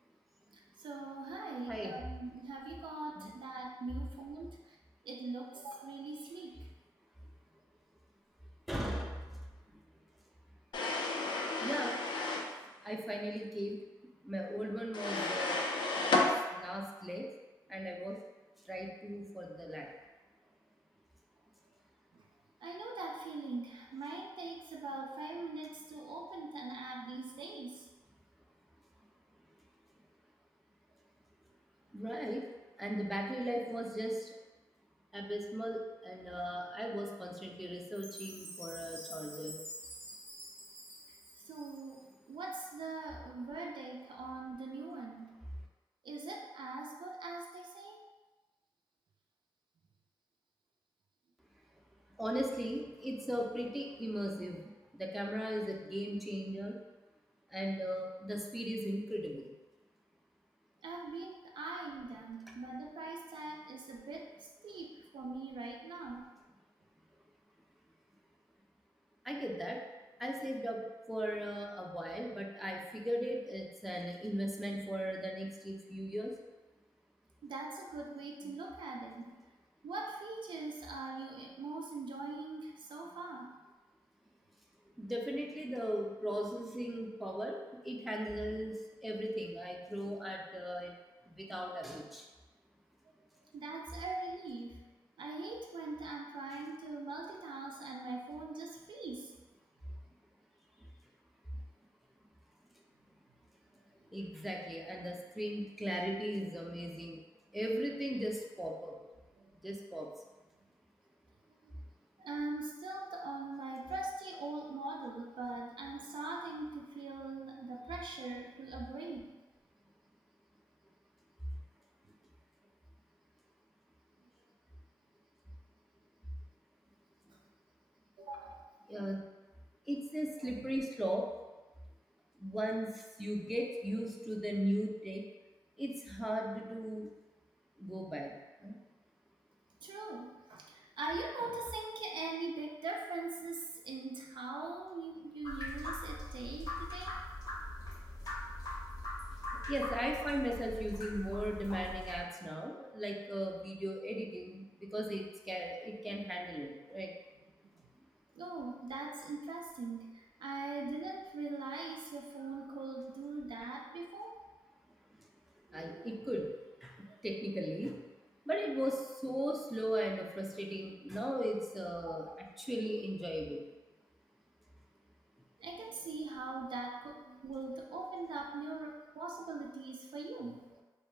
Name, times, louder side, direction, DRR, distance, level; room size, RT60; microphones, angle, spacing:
voice 1, 0.8-4.8 5.0-6.5 22.6-27.9 41.5-42.0 42.3-45.3 46.0-48.0 60.8-66.3 77.4-79.3 79.8-83.5 93.5-94.8 95.2-99.3 109.4-109.5 111.6-111.7 112.2-119.3 128.2-128.7 130.4-130.7 133.4-133.5 139.8-147.2 158.3-164.3 165.7-166.1 167.1-167.2 172.0-172.3 175.6-180.8, right 3 dB, 70° right, 0 dB, 0.4 m, -42 dB
voice 2, 8.7-9.2 11.6-11.9 12.8-13.8 14.2-15.6 15.9-16.3 16.5-17.3 17.7-18.1 18.7-19.9 31.9-32.4 32.8-34.3 35.1-39.6 52.2-54.6 55.0-56.7 57.5-59.5 69.3-69.8 70.2-76.3 78.4-78.5 85.0-88.7 89.0-90.9 91.3-92.2 104.1-107.2 107.5-108.9 109.6-110.1 128.9-129.2 129.9-131.3 132.4-132.9 133.2-135.2 135.8-137.1 137.8-138.3 138.6-138.8 149.7-154.6 154.9-157.1 165.7-166.5 166.8-166.9 167.2-168.0 168.5-172.3 172.6-173.6, equal, ahead, -1 dB, 0.4 m, -38 dB
wooden Drawer open and close, 10.7-12.5 14.9-16.3, left 3 dB, 65° left, 0.4 m, -32 dB
Chime, 37.9-42.1, equal, 30° right, 0.8 m, -48 dB
sound 1, 145.4-152.2, left 1 dB, 50° left, 0.7 m, -42 dB
2.2 x 2.2 x 3.1 m, 1.2 s
cardioid pair, 55°, 9 cm